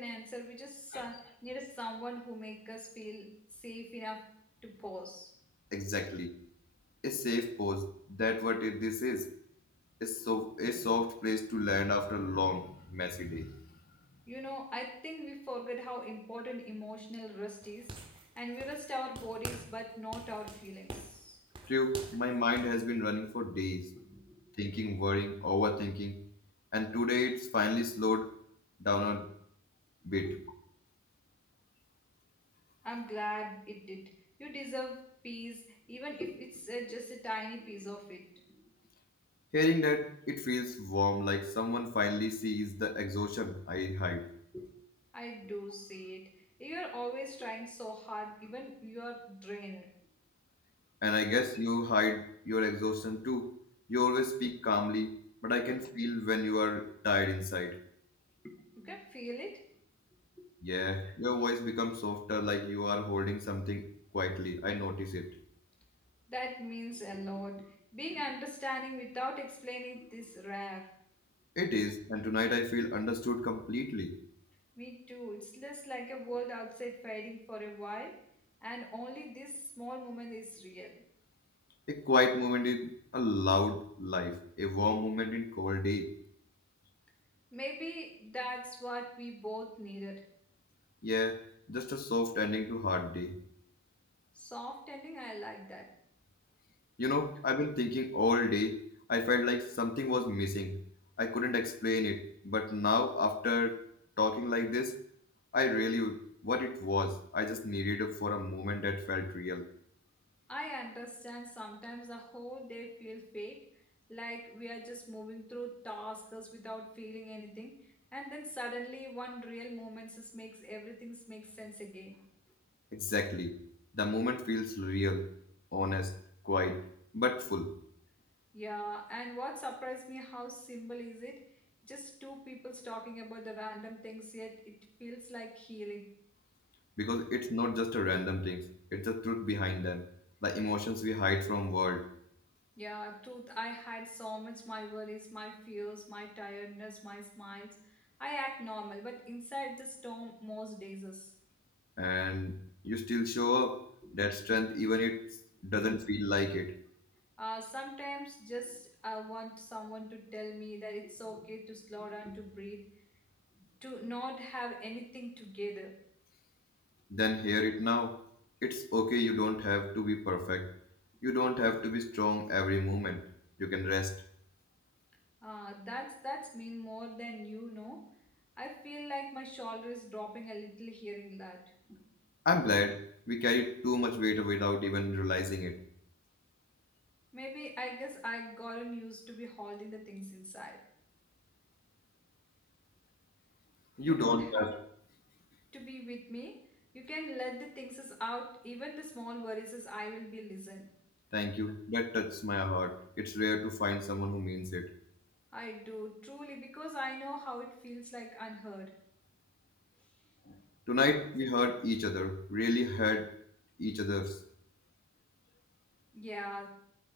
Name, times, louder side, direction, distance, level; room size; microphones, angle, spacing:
voice 1, 0.0-4.3 4.6-5.3 14.3-17.9 18.4-21.4 23.9-24.9 30.2-30.4 32.8-34.1 34.4-38.6 44.5-44.7 45.1-49.9 55.7-55.9 58.4-59.6 60.4-60.5 61.0-61.1 66.3-70.9 74.8-78.2 78.6-81.0 87.5-90.2 94.3-95.9 110.5-113.6 114.1-117.8 118.1-122.2 128.5-131.4 131.8-136.1 142.8-147.9 148.2-151.3 154.0-154.1 155.7-156.2 157.4-162.8 163.5-165.9 175.4-178.0 178.6-182.0 187.3-190.8 194.0-194.7 195.7-196.6 196.9-200.9 205.5-208.9 216.1-216.7, equal, 5° left, 3.7 m, -42 dB
voice 2, 5.7-6.4 7.0-9.3 10.0-13.5 21.7-23.9 24.6-26.2 26.7-28.3 28.8-29.3 30.0-30.3 39.5-44.3 51.0-53.5 53.9-57.8 60.6-63.9 64.1-65.3 71.6-74.2 81.9-86.1 91.0-91.4 91.7-93.4 97.0-98.8 99.1-100.8 101.2-103.8 104.2-104.9 105.5-109.7 122.9-123.6 123.9-125.3 125.7-126.1 126.4-126.8 127.1-127.7 137.0-140.1 140.4-142.1 152.0-152.6 152.8-153.8 154.1-155.2 155.6-156.7 167.1-168.2 168.6-170.7 171.2-173.2 173.6-174.1 182.4-183.0 183.3-185.8 194.0-194.7 201.3-204.9 210.5-210.6 210.9-213.3 213.8-214.4, left 3 dB, 45° left, 1.3 m, -32 dB
sound 1, 17.6-18.9 19.2-19.8 20.1-22.8, right 2 dB, 25° right, 2.0 m, -46 dB
23.5 x 8.7 x 4.8 m
head